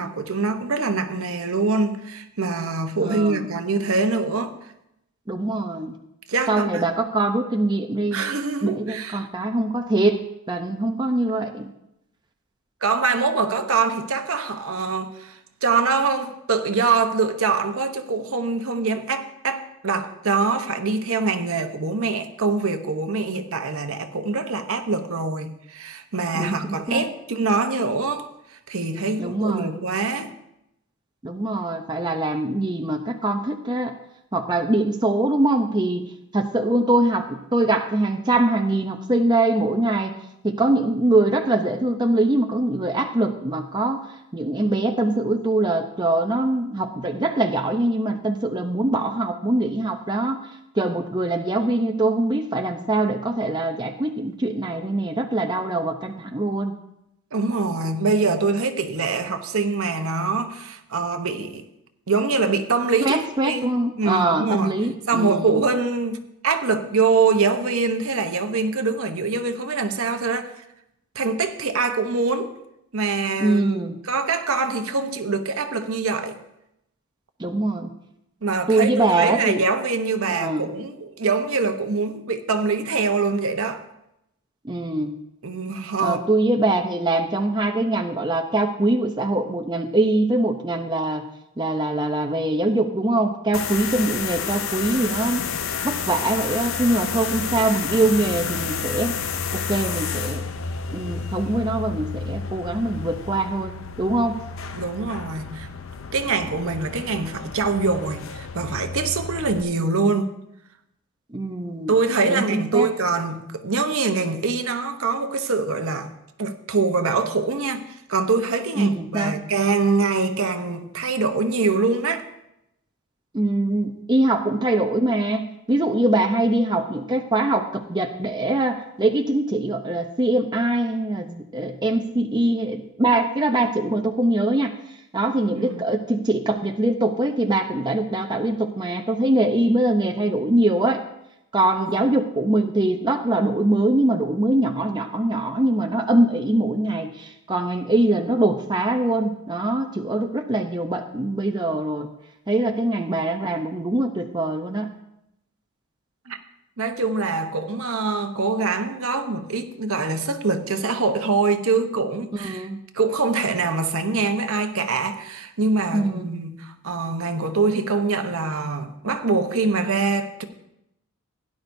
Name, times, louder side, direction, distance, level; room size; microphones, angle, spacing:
voice 1, 0.0-4.5 6.3-6.8 8.1-9.3 12.8-28.3 28.7-30.3 57.3-61.6 62.1-64.8 65.1-70.5 71.1-72.5 72.9-73.8 74.1-76.4 78.4-83.8 85.4-86.2 104.7-105.7 106.1-110.3 111.9-116.1 116.4-122.3 135.5-135.8 141.8-142.1 156.3-156.4 156.8-162.7 162.9-170.4, right 4 dB, 70° right, 0.9 m, -24 dB
voice 2, 3.0-3.5 5.3-5.9 6.5-8.3 8.6-10.2 10.5-11.7 26.3-27.0 29.2-29.7 31.2-33.9 34.3-36.0 36.3-40.1 40.4-44.1 44.3-50.4 50.7-56.7 63.0-65.6 73.4-74.0 77.4-77.9 78.7-79.6 80.3-80.7 84.6-85.2 86.0-91.3 91.6-95.4 95.8-99.1 99.5-100.4 100.9-103.7 104.0-104.4 111.3-111.9 112.3-112.9 118.8-119.4 123.3-134.7 135.1-141.0 141.5-152.1 152.5-154.9 162.3-162.8 165.9-166.3, right 2 dB, 20° right, 0.6 m, -23 dB
sound 1, 93.5-109.6, left 6 dB, 60° left, 0.6 m, -30 dB
17.0 x 11.0 x 2.7 m
head